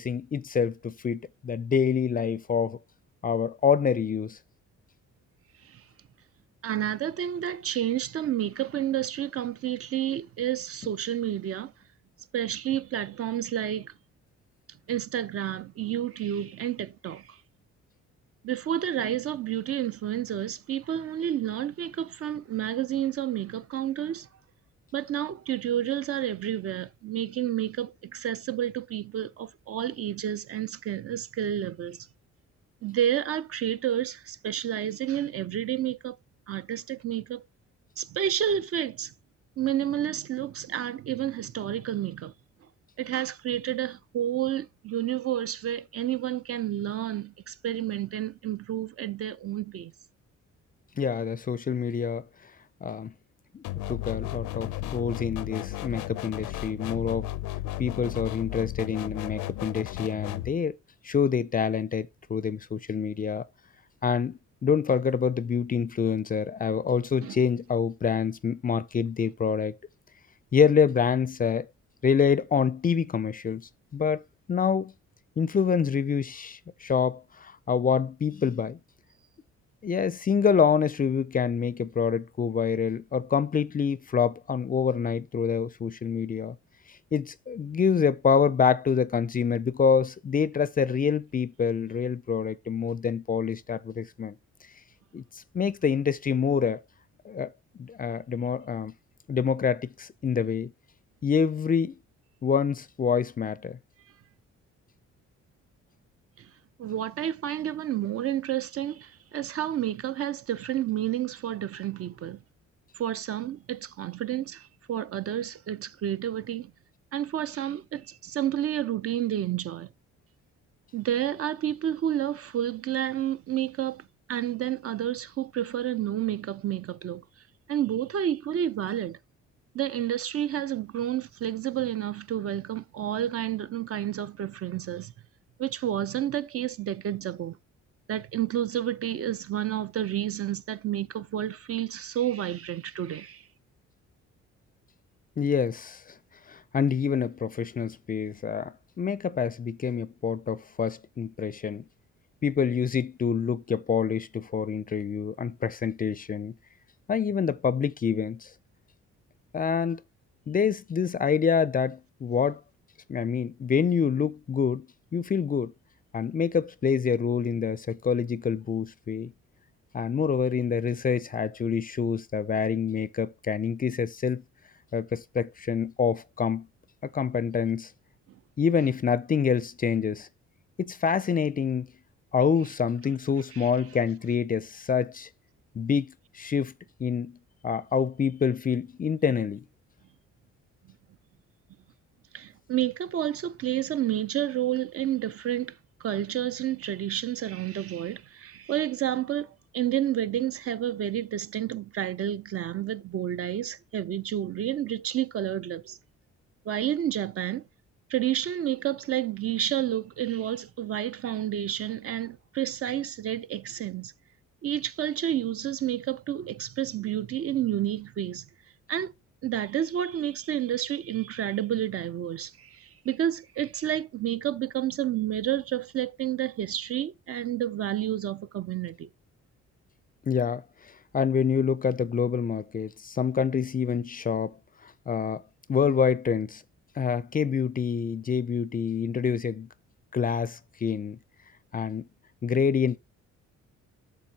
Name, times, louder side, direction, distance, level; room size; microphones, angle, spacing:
voice 1, 0.0-2.8 3.2-4.4 51.0-52.3 52.8-53.1 53.5-57.3 57.8-60.7 61.0-63.4 64.0-69.8 70.5-71.7 72.0-74.2 74.5-74.9 75.4-78.8 79.8-86.6 87.1-94.3 95.1-96.8 97.3-97.5 97.8-98.9 99.3-100.7 101.2-101.9 102.4-103.8 145.4-146.0 146.5-151.8 152.4-156.5 157.1-158.5 159.5-160.0 160.5-162.6 163.1-164.9 165.1-165.7 166.1-169.3 169.9-174.4 174.9-176.7 177.1-177.9 178.6-180.3 180.8-181.9 182.3-185.3 185.8-186.7 187.0-187.4 187.6-189.6 230.3-230.6 231.1-234.6 234.8-235.4 235.7-236.6 237.0-239.7 240.1-241.2 241.7-242.1 242.4-243.0, left 6 dB, 30° left, 0.4 m, -26 dB
voice 2, 6.6-11.7 12.3-13.9 14.9-17.4 18.4-24.3 24.9-32.1 32.8-36.2 36.5-37.4 38.0-39.1 39.6-42.3 43.0-49.9 67.2-67.4 106.4-106.5 106.8-112.4 113.0-116.7 117.1-119.9 120.9-127.2 127.7-129.2 129.7-135.1 135.6-137.6 138.1-143.5 178.3-178.4 183.5-183.7 192.3-206.0 206.7-207.7 208.1-214.1 214.6-218.5 218.9-219.1 219.4-229.1, right 11 dB, 50° right, 0.5 m, -30 dB
sound 1, 53.6-60.5, left 15 dB, 85° left, 0.5 m, -34 dB
11.5 x 6.7 x 2.8 m
cardioid pair, 90°, 30 cm